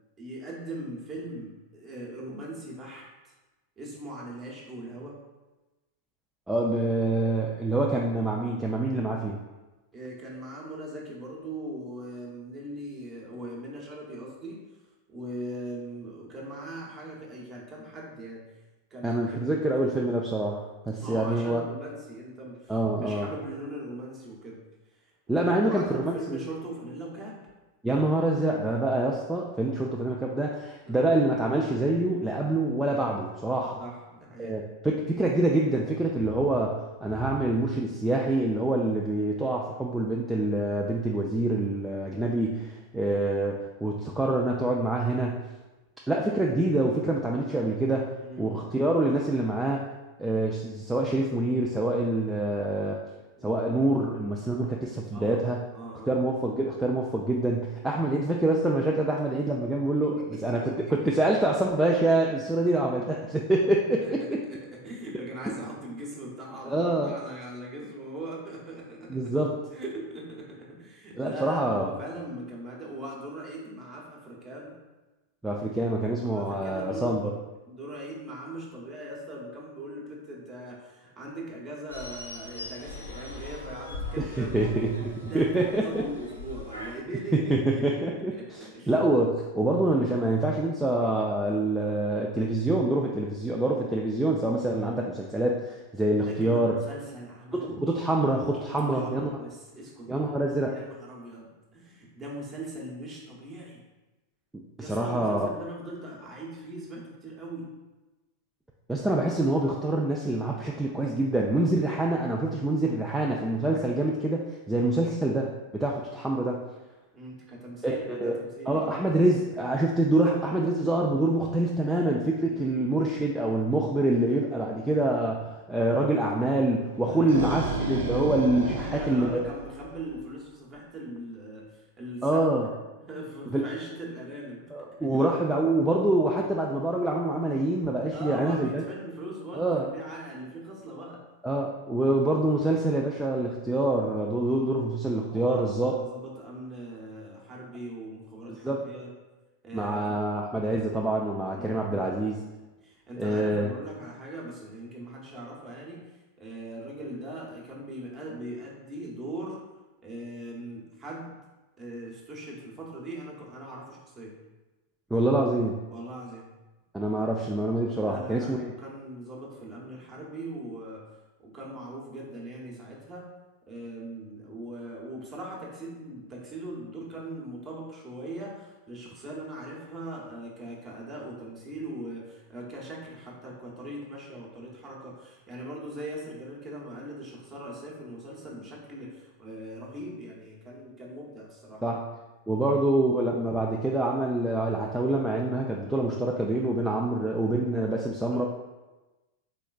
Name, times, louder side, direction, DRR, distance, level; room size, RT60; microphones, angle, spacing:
voice 1, 0.2-3.3 3.8-5.1 9.9-14.6 15.1-18.5 18.9-19.5 19.8-19.9 20.9-24.6 25.0-27.4 30.8-31.1 33.8-34.6 48.2-48.6 53.4-53.6 55.1-55.4 55.7-56.1 60.3-61.0 64.0-64.1 64.5-69.3 69.7-74.8 76.2-77.4 77.7-84.6 85.2-88.0 88.3-88.9 94.8-95.0 96.3-97.9 98.7-100.2 100.7-103.8 104.8-107.7 114.7-114.9 117.1-119.0 122.5-122.8 127.0-127.6 128.8-132.5 133.0-134.7 138.1-141.2 145.2-149.1 149.6-150.2 151.6-152.1 152.8-159.6 160.0-161.4 161.8-164.3 165.9-166.5 168.0-171.0 171.4-173.3 173.7-191.8 192.5-192.7 198.2-198.5, right 1 dB, 25° right, -3 dB, 0.9 m, -40 dB
voice 2, 6.5-9.4 19.0-21.6 22.7-23.3 25.3-26.5 27.8-33.8 34.4-45.4 46.1-48.1 48.4-49.9 50.2-53.0 53.4-55.6 56.1-64.4 66.6-67.1 69.1-69.6 71.2-71.9 75.4-77.3 84.2-86.0 87.5-96.8 97.5-99.3 100.1-100.7 104.8-105.5 108.9-116.6 117.8-118.3 118.7-129.4 132.2-132.7 133.5-133.6 134.7-138.8 139.5-139.9 141.4-145.9 148.5-148.8 149.7-152.4 153.2-153.7 165.1-165.8 166.9-168.6 191.8-192.0 192.5-198.5, right 1 dB, 5° right, -2 dB, 0.3 m, -26 dB
sound 1, 81.9-86.9, left 2 dB, 85° left, 0.5 m, -40 dB
sound 2, 126.9-130.2, right 3 dB, 70° right, 0.5 m, -31 dB
3.8 x 3.1 x 2.3 m, 1.1 s
figure-of-eight pair, 90°, 0 cm